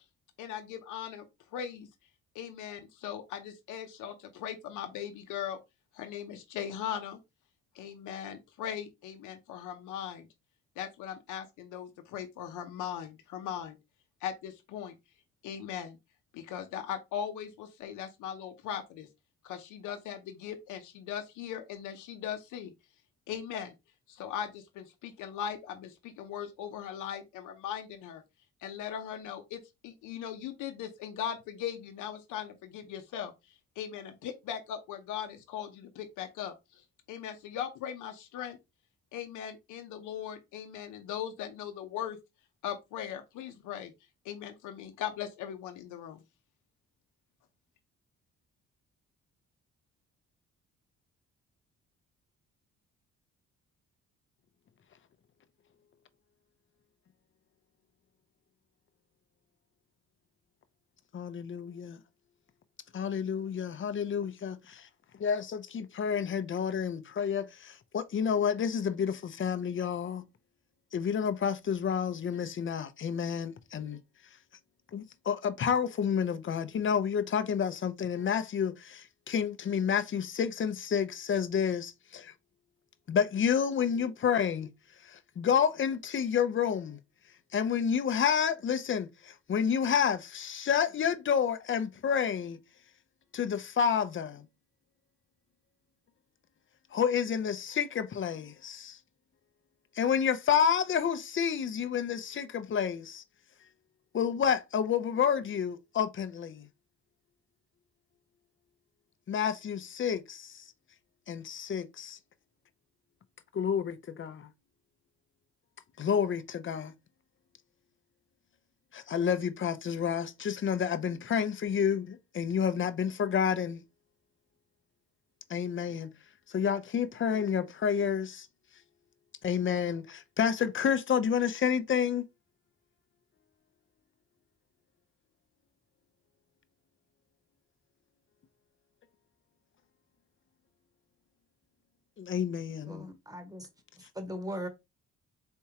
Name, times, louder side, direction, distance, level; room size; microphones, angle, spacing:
voice 1, 0.4-1.3 1.5-1.9 2.3-5.6 6.0-7.2 7.7-10.3 10.8-13.8 14.2-14.9 15.4-16.0 16.3-19.1 19.4-22.7 23.3-23.7 24.1-28.2 28.6-33.3 33.8-36.5 37.1-38.6 39.1-42.2 42.6-43.9 44.2-46.2, left 9 dB, 85° left, 0.8 m, -39 dB
voice 2, 61.1-62.0 62.9-64.9 65.2-70.2 70.9-74.0 74.9-82.3 83.1-87.0 87.5-92.6 93.3-94.5 96.9-99.0 99.9-103.2 104.1-106.7 109.3-110.7 111.3-112.2 113.5-114.5 116.0-116.9 118.9-123.8 125.5-126.1 126.5-128.5 129.4-132.2 142.2-143.1, left 7 dB, 40° left, 0.7 m, -30 dB
voice 3, 142.9-143.7 144.0-144.7, equal, 10° right, 1.2 m, -39 dB
4.4 x 3.5 x 2.9 m
cardioid pair, 90°, 30 cm